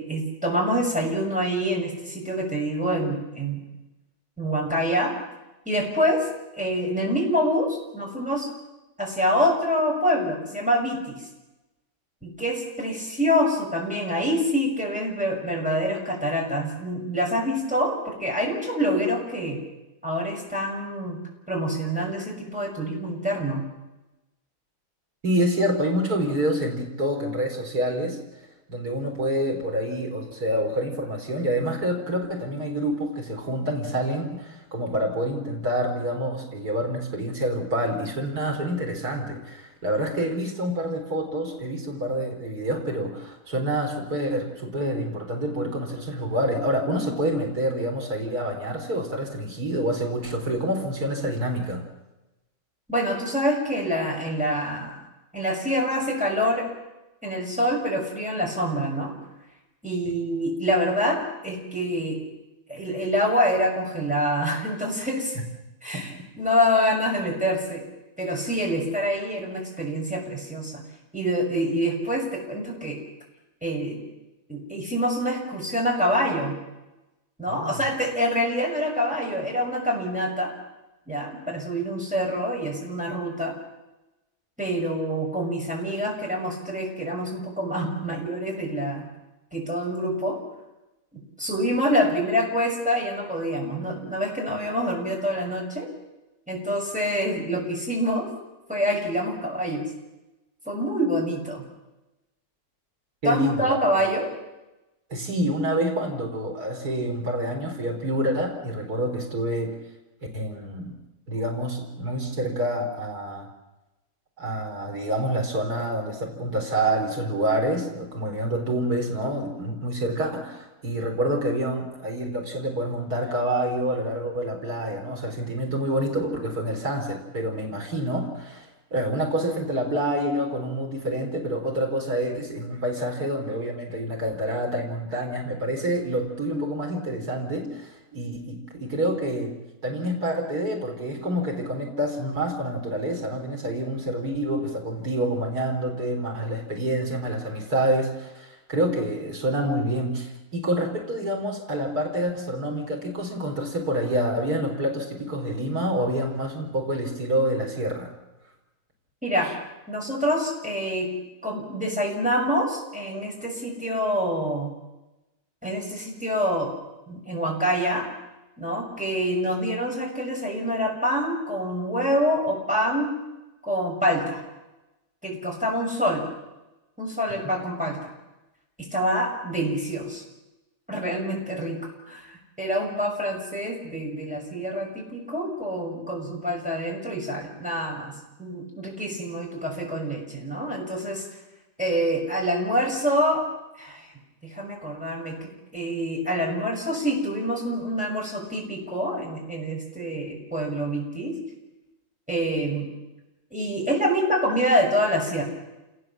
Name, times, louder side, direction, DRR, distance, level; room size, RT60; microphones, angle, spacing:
voice 1, 0.0-3.6 4.4-5.1 5.7-6.2 6.5-8.5 9.0-11.2 12.2-19.6 20.0-21.2 21.5-23.6 52.9-55.0 55.3-56.7 57.2-59.1 59.8-62.2 62.7-65.4 65.8-67.9 68.2-70.8 71.1-73.0 73.6-74.0 74.5-76.6 77.4-80.5 81.1-83.5 84.6-89.1 89.5-90.4 91.1-95.9 96.5-98.3 98.7-99.8 100.7-101.6 103.2-104.3 159.2-159.5 159.9-161.1 161.4-164.7 165.6-166.7 167.1-168.1 168.6-173.1 173.6-174.4 175.2-176.2 177.0-178.1 178.8-180.2 180.9-181.8 182.1-188.1 188.4-191.2 191.8-193.5 193.8-194.1 194.4-201.4 202.3-202.9 203.5-205.4, equal, 5° right, -1 dB, 6.4 m, -26 dB
voice 2, 25.2-28.2 28.7-51.8 65.3-65.4 65.9-66.0 77.5-77.8 103.2-103.8 105.1-109.7 110.3-111.0 111.3-113.5 114.4-139.5 139.8-158.1 177.4-177.5, right 1 dB, 80° right, 0 dB, 4.5 m, -27 dB
28.5 x 19.0 x 7.5 m, 1.0 s
omnidirectional pair, 1.6 m